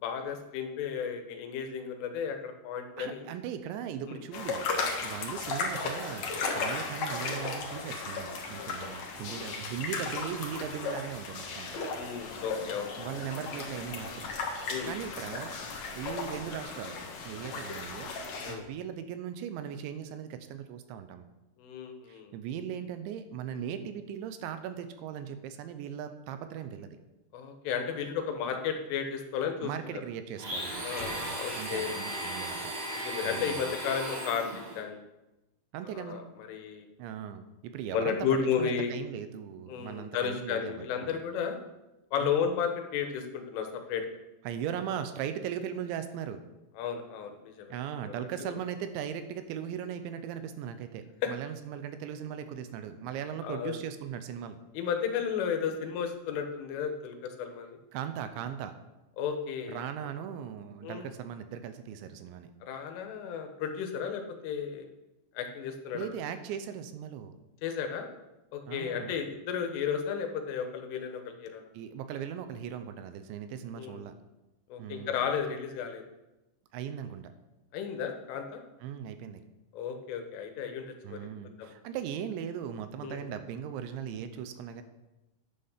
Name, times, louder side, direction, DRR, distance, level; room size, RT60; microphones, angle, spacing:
voice 1, 0.0-3.3 4.1-4.2 8.6-8.7 9.3-9.4 11.9-13.1 14.7-14.9 18.4-18.7 21.6-22.3 27.3-29.7 30.8-32.0 32.2-32.3 32.9-35.0 35.9-36.9 37.9-38.9 39.7-41.6 42.1-44.0 46.8-47.8 48.1-48.6 51.2-51.3 53.4-53.8 54.7-57.8 59.2-59.8 60.8-61.1 62.6-64.9 65.4-66.1 67.6-68.1 68.5-71.7 73.8-74.0 74.7-76.0 77.7-78.6 79.7-81.3 81.6-81.7 83.0-83.3, left 7 dB, 90° left, 5 dB, 3.8 m, -33 dB
voice 2, 3.0-11.7 13.0-15.5 16.0-17.0 17.2-18.2 18.4-21.3 22.1-27.0 29.6-32.8 33.2-33.7 35.7-36.2 37.0-41.2 42.2-42.5 44.4-46.4 47.7-54.6 57.9-58.8 59.7-62.5 65.9-67.4 68.7-69.2 71.7-74.1 74.8-75.2 76.7-77.3 78.8-79.4 81.0-84.8, right 9 dB, 80° right, 9 dB, 3.0 m, -39 dB
sound 1, 4.3-18.5, left 4 dB, 60° left, 1.9 m, -36 dB
Domestic sounds home sounds, 30.4-34.8, right 1 dB, 40° right, 3.5 m, -36 dB
10.5 x 9.8 x 5.7 m, 1.0 s
omnidirectional pair, 5.5 m